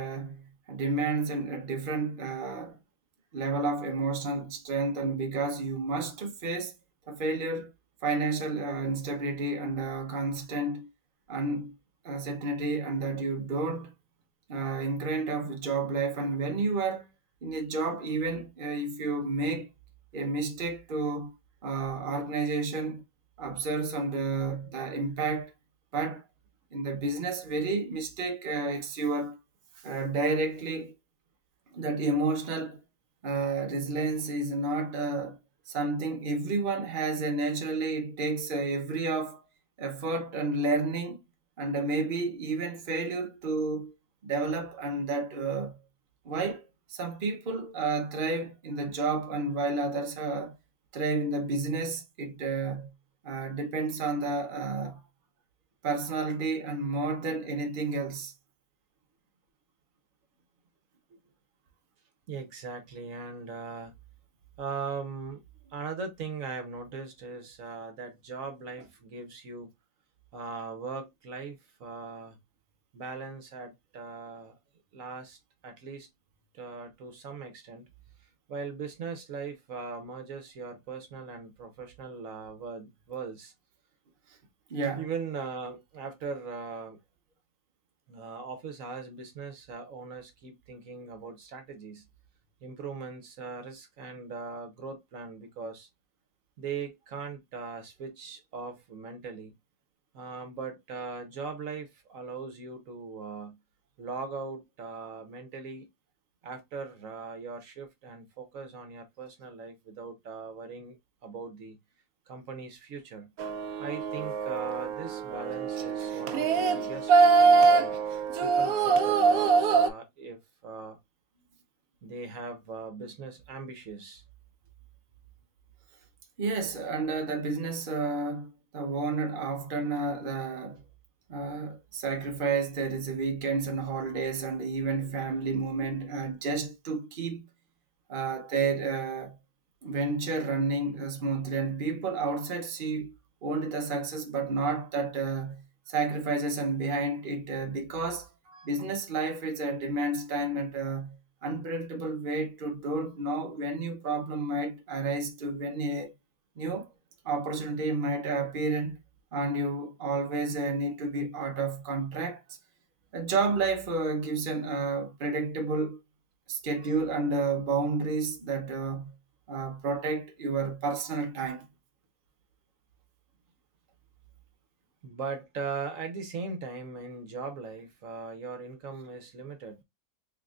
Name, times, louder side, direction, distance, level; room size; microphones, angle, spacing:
voice 1, 0.0-2.8 3.3-6.7 7.1-7.7 8.0-10.9 11.3-11.7 12.0-13.9 14.5-17.1 17.4-19.7 20.1-21.3 21.6-23.0 23.4-25.5 25.9-26.2 26.7-29.4 29.8-30.9 31.7-32.8 33.2-35.4 35.7-39.4 39.8-41.2 41.6-43.9 44.2-45.8 46.2-46.6 46.9-50.5 50.9-52.9 53.2-55.0 55.8-58.3 84.7-85.1 126.4-130.8 131.3-137.4 138.1-139.4 139.8-143.1 143.4-148.3 148.6-151.2 151.4-156.1 156.6-156.9 157.2-159.0 159.3-162.4 163.1-166.0 166.5-169.1 169.5-171.7, right 3 dB, 45° right, 0.9 m, -31 dB
voice 2, 62.3-63.9 64.6-65.4 65.7-69.7 70.3-72.4 72.9-74.6 74.9-75.4 75.6-76.1 76.5-77.9 78.5-83.5 84.9-87.0 88.1-92.0 92.6-95.9 96.6-99.5 100.1-103.6 104.0-105.9 106.4-111.0 111.2-111.8 112.3-113.3 113.8-117.9 118.4-121.0 122.0-124.2 135.0-135.1 148.5-148.7 166.8-167.0 175.0-179.8, right 5 dB, 70° right, 1.3 m, -40 dB
sound 1, 113.4-119.9, right 5 dB, 90° right, 1.1 m, -24 dB
3.7 x 3.5 x 2.4 m
omnidirectional pair, 1.5 m